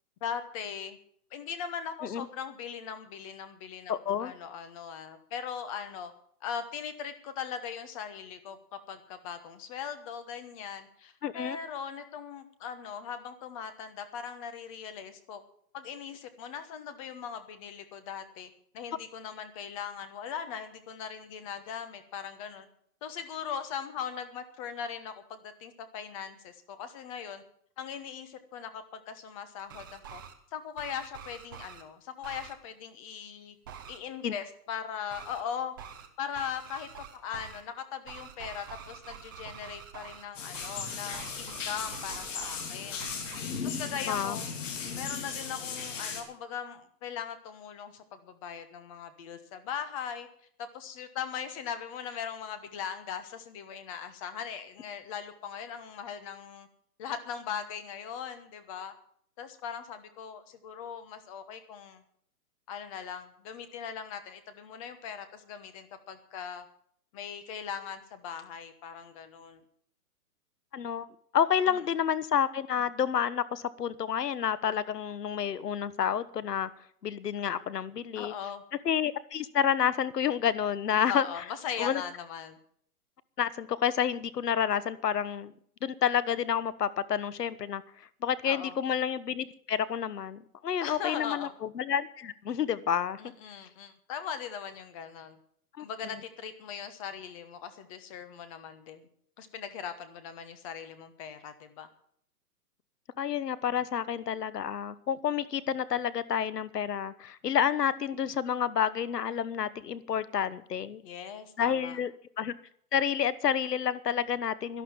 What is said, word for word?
Dati, hindi naman ako Mm. sobrang bili ng bili ng bili ng Oo. ano-ano, ah, pero ano, ah, tini-treat ko talaga yung sarili ko kapagka bagong sweldo, ganyan. Mm. Pero nitong ano, habang tumatanda parang nare-realize ko, 'pag inisip mo nasaan na ba yung mga binili ko dati na hindi ko naman kailangan, wala na, hindi ko na rin ginagamit, parang gano'n. So, siguro somehow nag-mature na rin ako pagdating sa finances ko kasi ngayon ang iniisip ko na kapagka sumasahod ako, saan ko kaya siya puwedeng ano, saan ko kaya siya puwedeng i In i-invest para oo, para kahit papaano nakatabi yung pera tapos nagge-generate pa rin ng ano, ng income para sa akin. Tapos kagaya ko, Ah. meron na din akong ano, kumbaga kailangan tumulong sa pagbabayad ng mga bills sa bahay. Tapos yung tama yung sinabi mo na merong mga biglaang gastos hindi mo inaasahan, eh, nga lalo pa ngayon ang mahal ng lahat ng bagay ngayon, 'di ba? Ta's parang sabi ko, siguro mas okey kung ano na lang, gamitin na lang natin, itabi muna yung pera ta's gamitin kapagka may kailangan sa bahay, parang gano'n. Ano, okey lang din Mm. naman sa'kin na dumaan ako sa punto nga 'yan na talagang nung may unang sahod ko na bili din nga ako ng bili. Oo. Kasi at least naranasan ko yung gano'n na Oo, masaya nga naman. naranasan ko kaysa hindi ko naranasan parang dun talaga din ako mapapatanong siyempre na, "Bakit kaya hindi ko Oo. man lang yung binili, pera ko naman." Ngayon okey naman Oo. ako, balanse lang, 'di ba? Mm, hmm, tama din naman yung gano'n. Kumbaga Mm. nati-treat mo yung sarili mo kasi deserve mo naman din. Kasi pinaghirapan mo naman yung sarili mong pera, 'di ba? Tsaka yun nga para sa'kin talaga, ah, kung kumikita na talaga tayo ng pera, ilaan natin dun sa mga bagay na alam nating importante. Yes, Dahil tama. 'di ba, sarili at sarili lang talaga natin yung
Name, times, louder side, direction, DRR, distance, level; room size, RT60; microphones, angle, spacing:
voice 1, 0.2-1.0 1.3-6.1 6.4-15.4 15.7-22.7 23.0-27.4 27.8-30.2 30.5-33.6 33.9-35.7 36.2-43.0 43.6-44.5 44.9-50.3 50.6-56.7 57.0-58.9 59.4-62.0 62.7-66.6 67.1-69.6 71.7-71.8 78.2-78.6 81.1-82.6 88.4-88.8 90.8-91.5 93.2-95.4 95.8-99.1 99.4-101.9 111.0-112.0, left 7 dB, 20° left, 10 dB, 1.1 m, -40 dB
voice 2, 3.9-4.3 11.2-11.6 34.2-34.3 44.1-44.4 70.7-71.1 71.3-76.7 77.0-78.3 78.8-81.2 81.8-82.0 83.4-85.5 85.8-87.8 88.2-93.2 95.8-95.9 103.2-111.0 111.6-112.1 112.4-112.5 112.9-114.8, left 8 dB, 85° left, 17 dB, 1.2 m, -29 dB
sound 1, 29.6-30.3 30.8-31.8 32.2-32.5 33.6-34.0 35.1-35.4 35.8-36.1 36.3-37.6 38.0-40.2 40.5-40.8 41.1-42.7 43.0-43.4, right 8 dB, 15° right, 0.6 m, -46 dB
sound 2, 40.3-46.2, left 6 dB, 50° left, 3.0 m, -37 dB
11.5 x 11.5 x 7.2 m, 0.62 s
hypercardioid pair, 160°, 46 cm